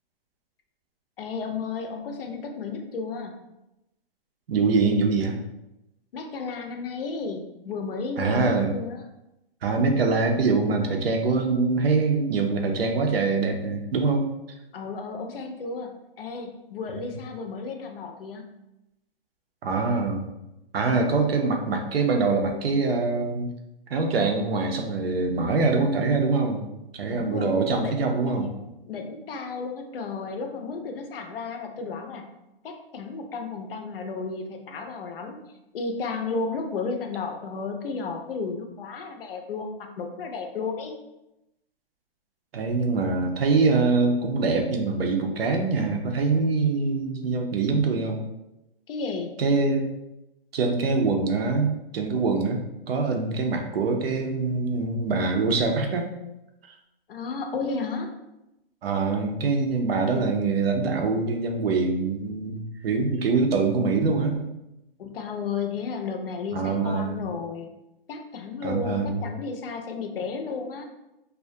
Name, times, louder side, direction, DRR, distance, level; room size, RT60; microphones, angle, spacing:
voice 1, 1.2-3.3 6.1-9.0 14.7-15.9 16.2-18.5 20.9-21.2 27.1-32.2 32.6-35.4 35.7-41.0 48.9-49.3 57.1-58.1 65.0-67.7 68.1-70.8, left 4 dB, 70° left, 4 dB, 0.5 m, -33 dB
voice 2, 4.5-5.3 8.2-8.7 9.6-14.3 19.6-20.2 20.7-23.5 23.9-26.6 26.9-28.5 42.5-48.2 49.4-49.8 50.5-52.6 52.9-56.1 58.8-64.5 66.5-67.2 68.6-69.2, right 4 dB, 80° right, 3 dB, 0.6 m, -24 dB
2.3 x 2.1 x 2.6 m, 0.92 s
hypercardioid pair, 165°, 29 cm